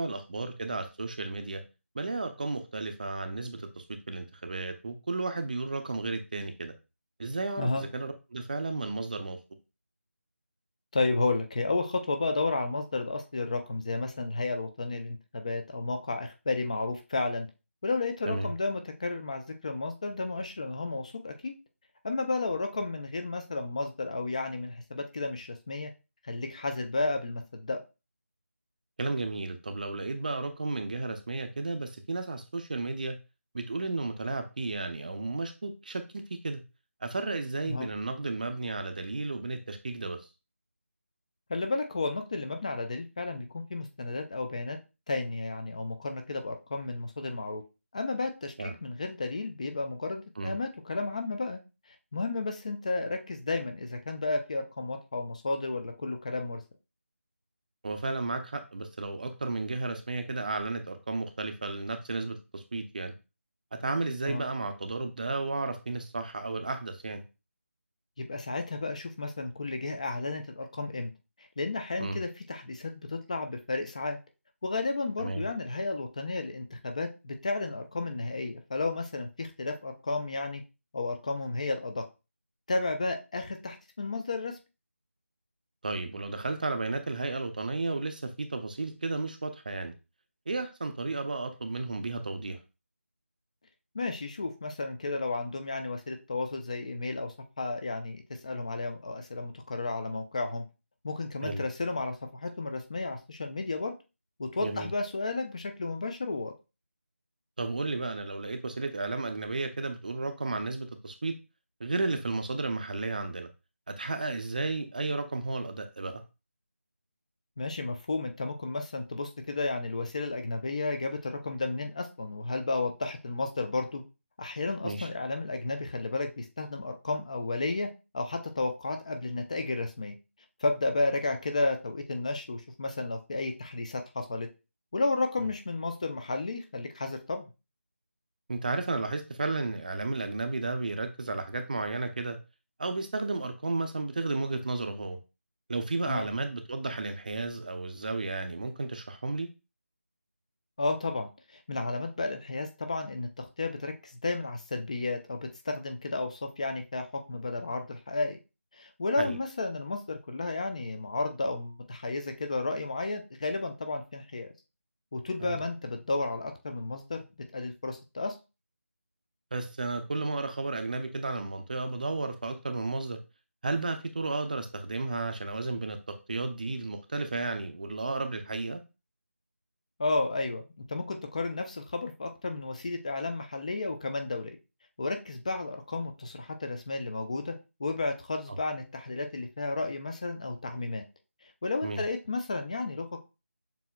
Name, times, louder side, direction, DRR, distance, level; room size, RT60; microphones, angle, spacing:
voice 1, 0.0-1.6 1.9-6.7 7.2-9.4 18.3-18.5 29.0-33.2 33.5-36.0 36.4-36.6 37.0-40.2 48.6-48.7 50.4-50.6 57.8-63.1 63.7-67.2 72.0-72.2 75.2-75.5 85.8-89.9 90.5-92.6 101.4-101.6 104.6-104.9 107.6-111.3 111.8-113.5 113.9-116.2 124.8-125.1 138.5-142.4 142.8-145.2 145.7-149.5 159.2-159.4 165.4-165.6 169.5-173.2 173.6-178.8 188.5-188.6 191.8-192.0, right 3 dB, 35° right, 7 dB, 0.6 m, -33 dB
voice 2, 10.9-17.5 17.8-21.5 22.0-25.9 26.2-27.8 37.6-37.9 41.5-44.8 45.1-47.6 47.9-51.6 52.1-56.6 64.2-64.4 68.2-71.1 71.6-74.2 74.6-80.6 80.9-82.0 82.7-84.6 93.9-100.6 101.0-103.9 104.4-106.5 117.6-124.0 124.4-127.9 128.1-130.2 130.6-134.5 134.9-137.5 146.0-146.3 150.8-158.4 158.7-164.5 165.1-167.2 167.5-168.4 180.0-184.5 185.0-187.5 187.8-191.0 191.6-193.2, left 3 dB, 30° left, 5 dB, 0.5 m, -32 dB
6.8 x 2.8 x 2.3 m, 0.28 s
figure-of-eight pair, 160°, 8 cm